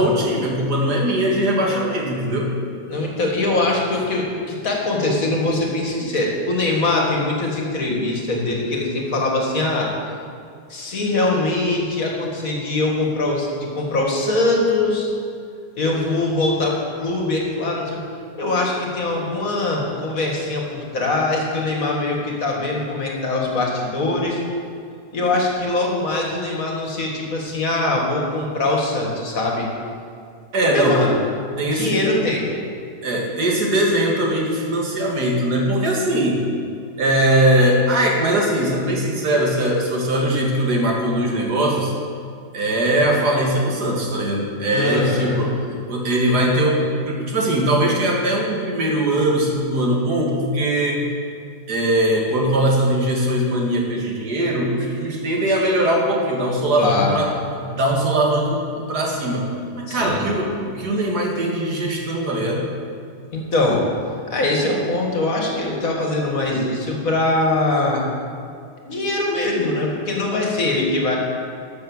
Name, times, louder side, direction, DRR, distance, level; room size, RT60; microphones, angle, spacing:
voice 1, 0.0-2.5 30.5-31.0 31.6-32.0 33.0-36.4 37.0-41.9 42.5-51.1 51.7-62.7, right 1 dB, 80° right, -1 dB, 2.4 m, -20 dB
voice 2, 2.9-9.9 10.7-15.1 15.7-18.0 18.3-24.4 25.1-29.7 30.7-31.2 31.6-32.5 44.7-45.5 56.8-57.2 59.9-60.3 63.3-63.8 64.3-68.0 68.8-71.2, left 2 dB, 60° left, -1 dB, 2.2 m, -22 dB
12.5 x 6.7 x 7.2 m, 2.3 s
omnidirectional pair, 1.7 m